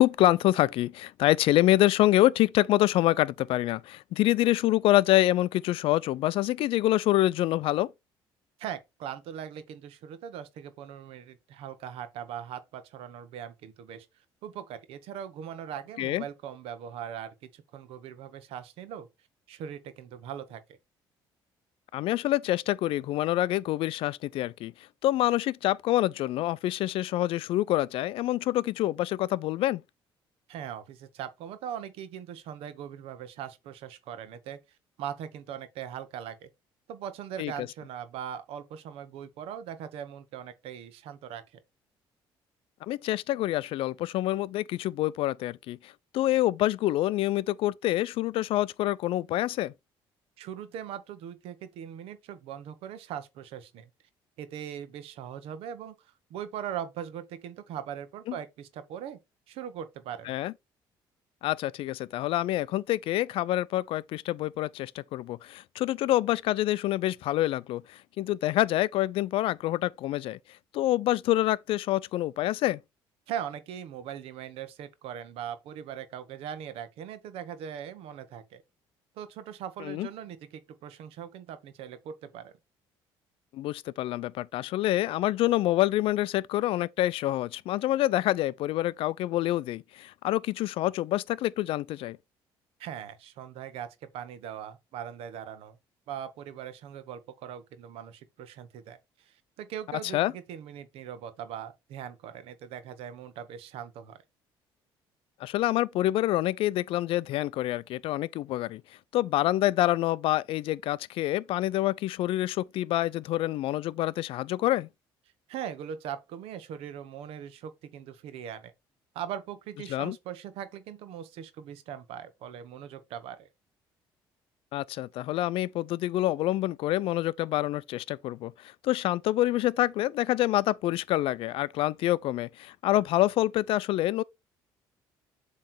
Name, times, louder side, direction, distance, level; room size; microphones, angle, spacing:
voice 1, 0.0-7.9 16.0-16.2 21.9-24.7 25.0-29.8 37.4-37.7 42.9-49.7 58.3-58.4 60.3-60.5 61.4-67.8 68.2-70.4 70.7-72.8 79.8-80.1 83.5-92.2 100.1-100.3 105.4-108.8 109.1-114.9 119.9-120.2 124.7-128.5 128.8-134.2, left 15 dB, 70° left, 0.4 m, -26 dB
voice 2, 8.6-14.1 14.4-19.1 19.5-20.6 30.5-34.6 35.0-36.5 36.9-41.6 50.4-53.9 54.4-55.9 56.3-59.2 59.5-60.3 73.3-78.6 79.2-82.5 92.8-93.9 94.1-95.8 96.1-99.0 99.3-104.2 115.5-118.7 119.1-123.5, right 9 dB, 80° right, 1.0 m, -40 dB
7.7 x 3.2 x 4.3 m
cardioid pair, 110°, 10 cm